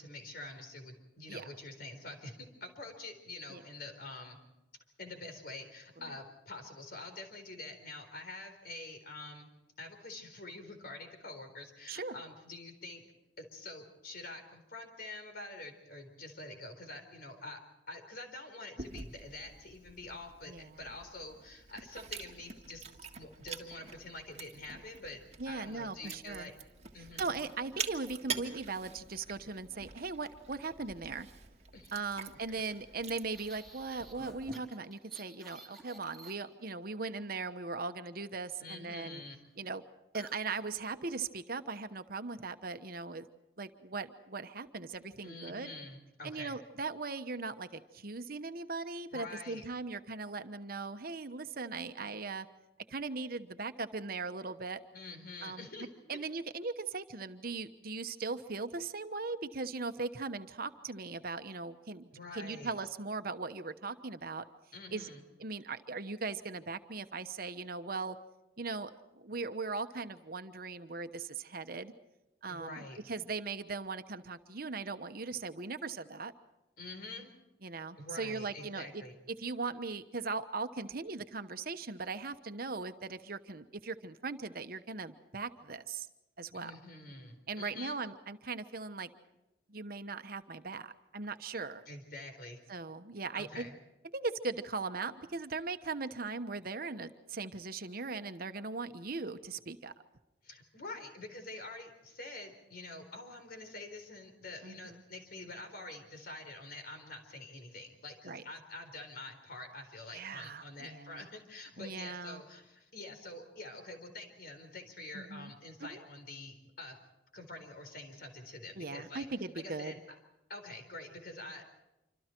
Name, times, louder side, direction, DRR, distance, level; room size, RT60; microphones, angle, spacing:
voice 1, 0.0-4.4 5.0-9.5 9.8-13.0 13.4-17.6 17.9-22.8 23.1-26.5 26.9-27.3 31.7-31.9 38.6-39.4 45.2-46.6 49.1-49.6 54.9-55.9 62.1-62.7 64.7-65.2 72.5-73.0 76.8-77.3 78.0-79.2 86.5-88.0 91.9-92.6 93.3-93.7 100.4-117.0 117.3-119.3 119.5-120.0 120.5-121.8, left 2 dB, 55° left, 6 dB, 4.2 m, -47 dB
Chewing mastication, 18.8-34.5, right 5 dB, 40° right, 1.7 m, -46 dB
voice 2, 20.5-20.8 24.7-24.8 25.4-26.5 27.2-31.3 31.9-39.2 39.6-39.8 40.1-43.3 43.6-45.7 46.2-52.5 52.9-54.8 55.4-55.6 56.1-64.4 64.9-65.1 65.4-68.2 68.6-71.9 72.4-76.3 77.6-79.0 79.3-86.1 86.4-86.7 87.5-89.1 89.7-91.8 92.7-93.7 94.1-99.9 104.6-105.0 108.2-108.4 110.1-111.2 111.8-112.4 115.1-115.5 115.8-116.0 118.8-119.9, right 4 dB, 55° right, 9 dB, 1.1 m, -39 dB
sound 1, 33.3-36.8 40.1-40.4 40.7-40.9 41.4-41.7, right 2 dB, ahead, 3.7 m, -54 dB
26.5 x 26.0 x 4.6 m, 0.97 s
head